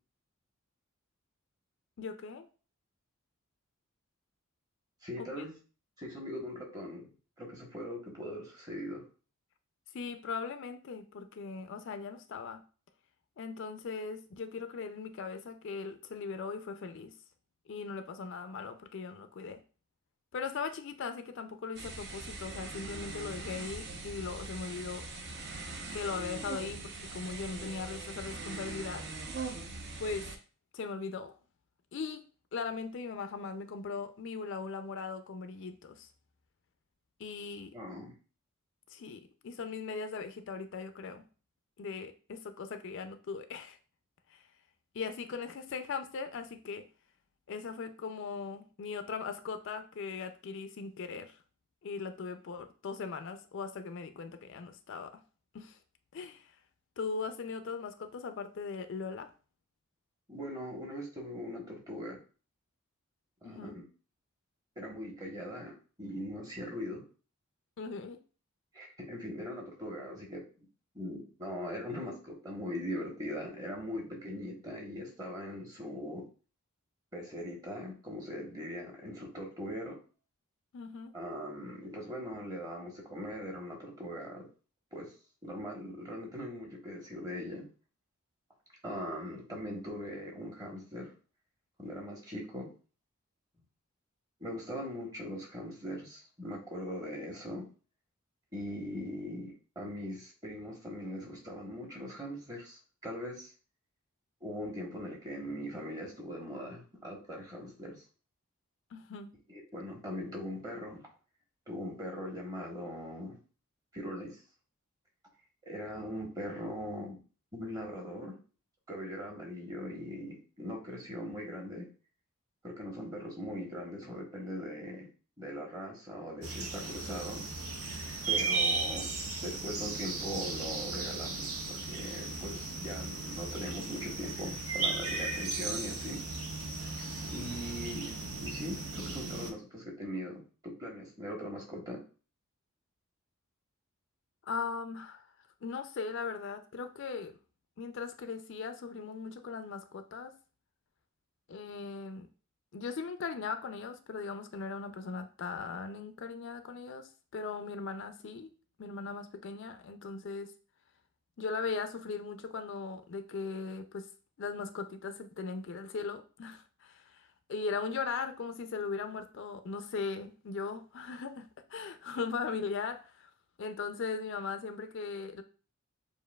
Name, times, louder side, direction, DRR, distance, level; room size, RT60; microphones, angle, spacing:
voice 1, 2.0-2.5 5.2-5.5 9.9-12.6 13.4-17.1 17.7-19.6 20.3-25.1 25.9-29.1 30.0-30.3 30.7-31.3 31.9-32.2 32.5-36.1 37.2-37.7 38.9-41.2 41.8-43.8 44.3-44.4 44.9-46.9 47.5-51.4 51.8-55.2 55.5-55.8 56.1-56.5 57.0-59.3 63.4-63.7 67.8-68.2 80.7-81.1 108.9-109.3 144.4-145.3 145.6-147.4 147.8-150.3 151.5-152.3 152.7-158.5 158.8-160.5 161.4-164.1 164.4-173.3 173.6-175.4, left 5 dB, 55° left, 9 dB, 0.4 m, -39 dB
voice 2, 5.0-5.5 6.0-7.1 7.4-9.0 37.7-38.1 60.3-62.2 63.4-63.8 64.8-67.0 68.7-70.4 70.9-76.2 77.1-80.0 81.1-84.5 84.9-85.1 85.4-87.7 88.8-91.1 91.8-92.7 94.4-97.6 98.5-103.5 104.4-108.0 109.5-111.0 111.7-113.4 113.9-114.3 115.7-117.2 117.5-118.3 118.9-121.9 122.6-125.1 125.4-127.4 128.3-129.1 129.4-136.2 137.3-138.1 138.4-142.0, equal, 15° right, 0 dB, 1.0 m, -40 dB
sound 1, 21.8-30.4, right 3 dB, 50° right, 0.7 m, -42 dB
sound 2, 126.4-139.5, right 3 dB, 80° right, 0.8 m, -36 dB
6.8 x 2.6 x 2.2 m, 0.37 s
head